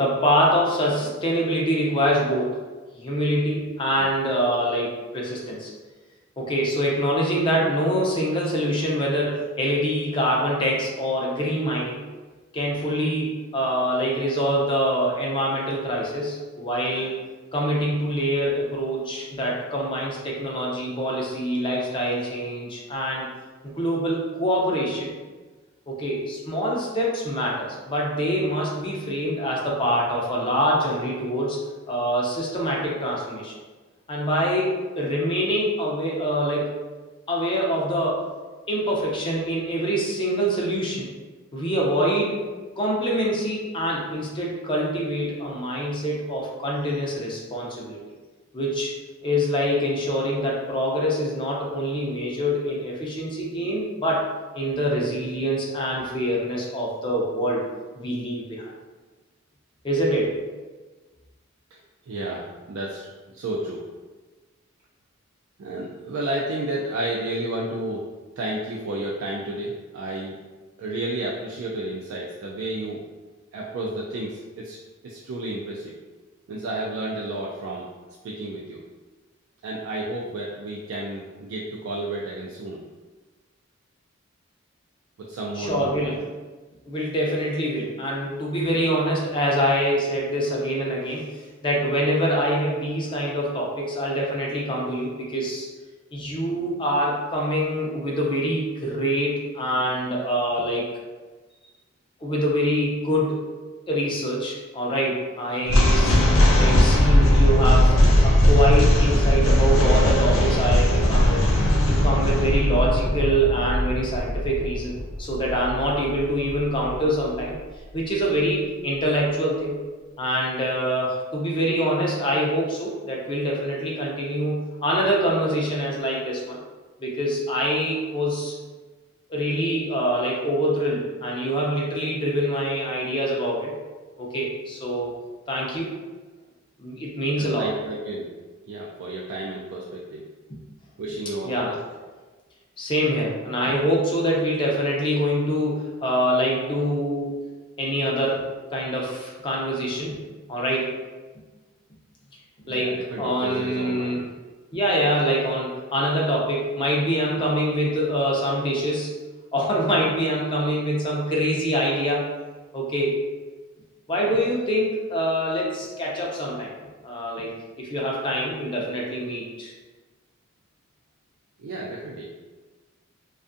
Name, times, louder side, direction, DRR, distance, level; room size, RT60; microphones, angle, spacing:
voice 1, 0.0-2.6 2.9-5.7 6.4-12.0 12.5-17.1 17.5-23.3 23.6-25.1 25.9-31.6 31.9-33.5 34.1-36.8 37.3-38.2 38.7-41.1 41.5-42.4 42.8-48.0 48.5-48.9 49.2-54.3 54.5-57.6 58.0-58.7 59.8-60.4 85.6-86.2 86.9-91.4 91.6-95.7 96.1-100.9 102.2-103.4 103.9-106.3 106.5-108.0 108.2-111.5 111.8-117.6 117.9-119.8 120.2-126.6 127.0-128.5 129.3-133.7 134.2-135.1 135.5-135.9 136.8-137.7 141.4-141.7 142.8-147.4 147.8-148.4 148.7-150.2 150.5-151.0 152.7-154.2 154.7-159.1 159.5-162.3 162.7-163.2 164.1-166.7 167.0-167.5 167.8-169.7, equal, 25° left, -2 dB, 0.5 m, -25 dB
voice 2, 62.1-63.1 63.3-63.8 65.6-68.0 68.4-70.3 70.8-73.0 73.5-74.8 75.0-75.9 76.5-77.9 78.2-78.8 79.6-82.8 85.2-86.2 137.4-138.3 138.7-140.2 141.0-141.8 152.6-154.2 171.6-172.2, right 1 dB, 70° right, -3 dB, 0.3 m, -31 dB
sound 1, 105.7-117.0, left 1 dB, 80° left, 0.4 m, -19 dB
2.4 x 2.3 x 2.5 m, 1.3 s
head